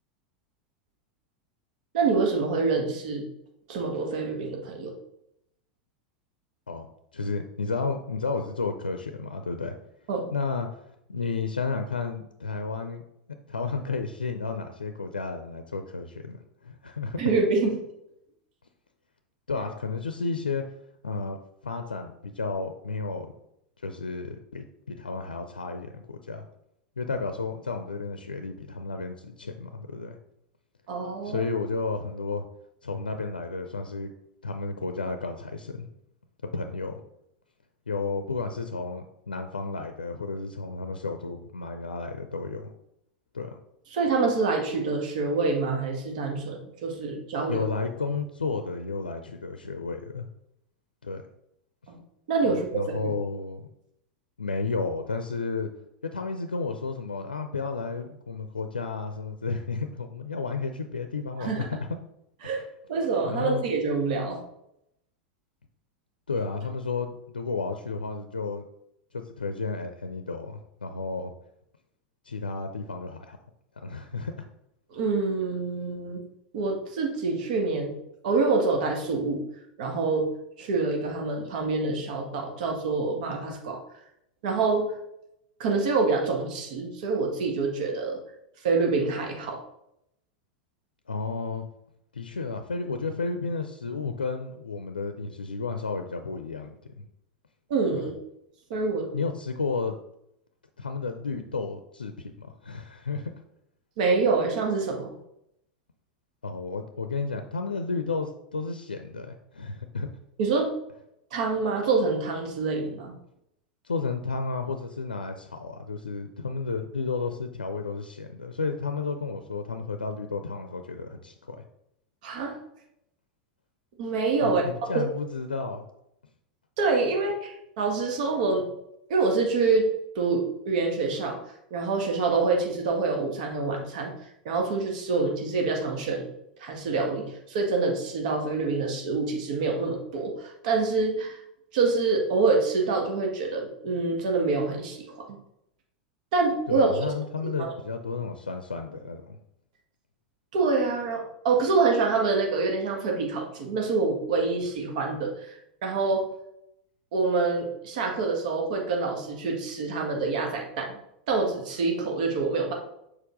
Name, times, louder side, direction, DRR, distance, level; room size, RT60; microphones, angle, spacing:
voice 1, 1.9-3.3 3.7-4.9 10.1-10.3 17.2-17.8 30.9-31.4 43.9-47.6 51.9-52.0 52.3-53.1 61.4-61.7 62.4-62.6 62.9-64.4 74.9-76.2 76.5-78.0 78.2-79.4 79.8-80.3 80.6-83.8 84.4-84.9 85.6-88.2 88.6-89.6 97.7-98.1 98.7-99.1 104.0-105.1 110.4-110.7 111.3-113.1 122.2-122.6 124.0-125.1 126.8-128.7 129.1-129.9 130.1-131.4 131.7-134.1 134.4-136.3 136.6-141.4 141.7-145.1 146.3-147.0 147.4-147.7 150.5-156.2 157.1-160.9 161.3-162.7, right 4 dB, 60° right, 2 dB, 1.5 m, -26 dB
voice 2, 7.1-9.8 10.3-10.7 11.1-13.0 13.5-17.2 19.5-20.6 21.0-21.4 21.6-23.3 23.8-26.4 27.0-30.2 31.2-32.4 32.8-34.1 34.4-35.9 36.4-37.0 37.9-42.7 43.3-43.6 47.5-50.3 51.0-51.2 52.5-53.7 54.4-55.7 56.1-61.9 63.2-63.6 66.3-68.6 69.1-71.3 72.3-73.4 73.8-74.5 91.1-91.6 92.1-97.1 97.9-98.1 99.1-100.0 100.8-103.3 106.4-110.1 113.8-121.6 124.4-125.9 146.7-149.4, left 4 dB, 85° left, 7 dB, 0.5 m, -32 dB
6.7 x 4.7 x 3.7 m, 0.78 s
figure-of-eight pair, 85°, 5 cm